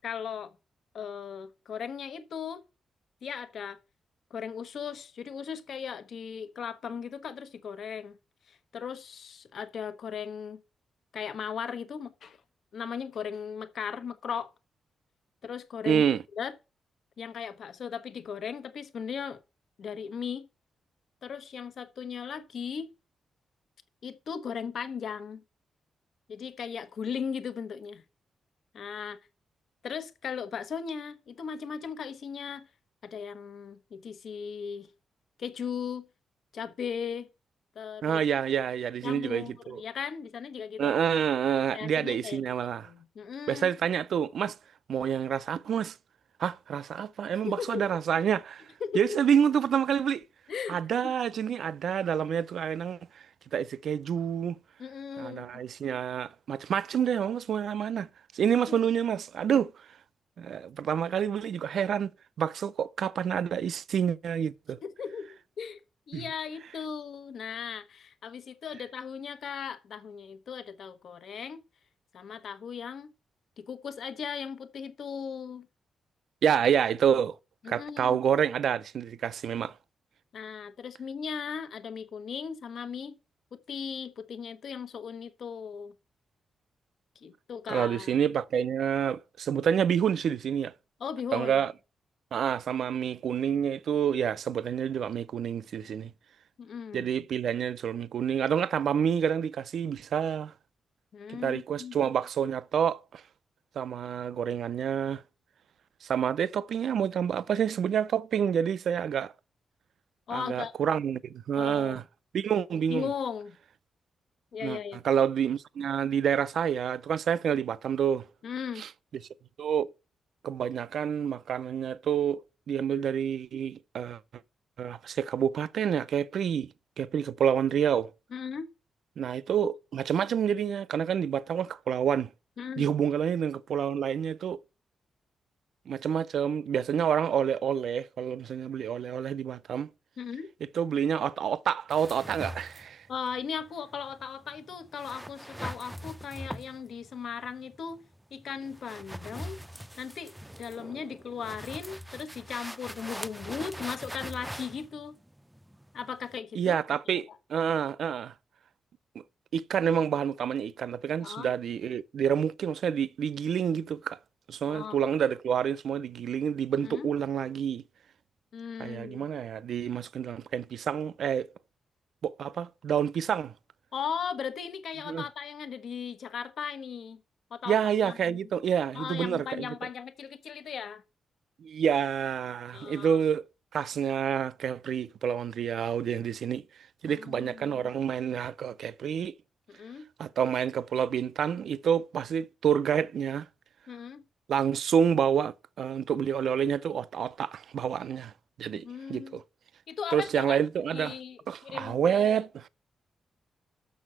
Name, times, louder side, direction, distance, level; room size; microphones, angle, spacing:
voice 1, 0.0-0.5 0.9-2.6 3.2-3.8 4.3-8.2 8.5-10.6 11.1-12.4 12.7-14.5 15.4-16.0 16.3-16.5 17.2-19.4 19.8-20.5 21.2-22.9 24.0-25.4 26.3-28.0 28.7-29.2 29.8-32.7 33.0-34.9 35.4-36.1 36.5-37.3 37.7-38.2 39.0-40.9 41.7-42.4 42.8-43.7 47.4-47.8 48.8-49.2 50.5-50.8 54.8-55.6 58.4-58.8 64.8-65.8 66.1-71.6 72.1-73.1 73.6-75.7 77.6-78.2 80.3-83.1 83.7-85.9 87.2-88.1 91.0-91.6 96.6-97.1 101.1-101.9 110.3-110.7 111.5-112.0 112.9-113.6 114.5-115.0 118.4-118.8 128.3-128.7 132.6-132.9 140.2-140.5 143.1-148.0 148.3-149.6 150.0-155.1 155.9-156.8 161.2-161.5 164.7-165.0 166.8-167.1 168.5-169.3 173.9-177.2 177.5-178.4 178.9-181.0 182.7-183.2 187.0-187.9 189.7-190.1 193.9-194.2 198.7-199.4 199.9-200.6 200.9-202.4, left 7 dB, 70° left, 1.0 m, -37 dB
voice 2, 15.9-16.2 38.0-39.8 40.8-42.9 43.5-44.6 44.9-46.0 46.4-48.7 48.9-50.2 50.7-53.2 53.5-54.6 55.2-58.1 58.3-59.7 60.4-62.1 62.4-64.8 66.1-66.3 76.4-77.4 77.7-79.7 87.7-90.7 91.3-91.7 92.3-96.1 96.9-100.5 101.3-103.2 103.8-105.2 106.0-109.3 110.3-111.2 111.5-112.0 112.3-113.1 114.6-114.8 115.0-118.2 118.8-118.9 119.6-119.9 120.4-122.4 122.7-124.2 124.8-126.7 127.0-128.1 129.2-132.3 132.8-134.6 135.9-139.9 140.7-143.1 156.6-158.3 159.5-164.2 164.5-167.8 168.8-171.5 172.2-173.5 175.1-175.2 177.7-179.8 181.6-183.4 183.7-186.6 187.0-189.3 190.2-193.5 194.5-198.3 198.6-199.4 200.1-201.2 201.5-202.6, right 8 dB, 75° right, 0.4 m, -28 dB
sound 1, 141.9-156.4, equal, 5° right, 0.5 m, -43 dB
6.3 x 6.3 x 7.5 m
cardioid pair, 65°, 0 cm